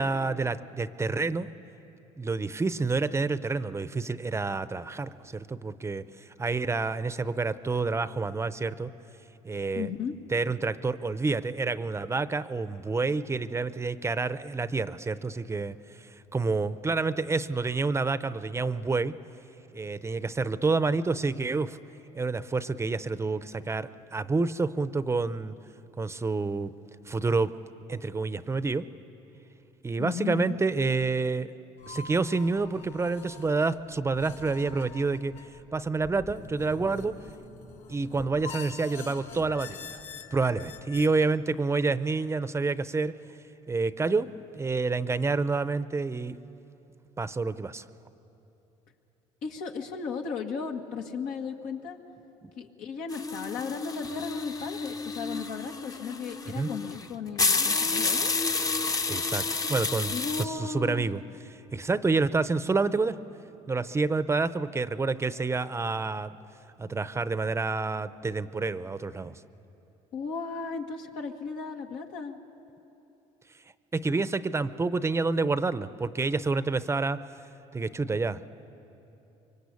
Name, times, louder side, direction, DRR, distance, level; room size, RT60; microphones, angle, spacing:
voice 1, 0.0-1.5 2.2-6.0 6.4-8.9 9.4-9.9 10.3-15.8 16.3-19.1 19.7-21.8 22.1-25.6 26.0-26.7 27.1-27.6 27.9-28.9 29.8-31.5 31.9-35.3 35.7-37.1 37.9-40.0 40.3-43.2 43.7-44.3 44.5-46.4 47.2-47.8 52.4-52.5 56.5-56.7 59.1-59.4 59.7-60.1 60.4-61.2 61.7-63.2 63.7-66.3 66.8-69.4 73.9-77.2 77.7-78.5, right 3 dB, 20° right, 13 dB, 0.7 m, -28 dB
voice 2, 9.7-10.2 30.0-30.6 49.4-52.0 52.6-58.3 59.6-59.9 60.1-61.1 70.1-72.4, left 5 dB, 80° left, 3 dB, 2.0 m, -35 dB
sound 1, 31.8-41.1, left 5 dB, 55° left, 2.5 m, -45 dB
sound 2, 53.1-60.4, left 4 dB, 25° left, 0.9 m, -30 dB
25.0 x 24.0 x 8.4 m, 2.9 s
cardioid pair, 95°, 14 cm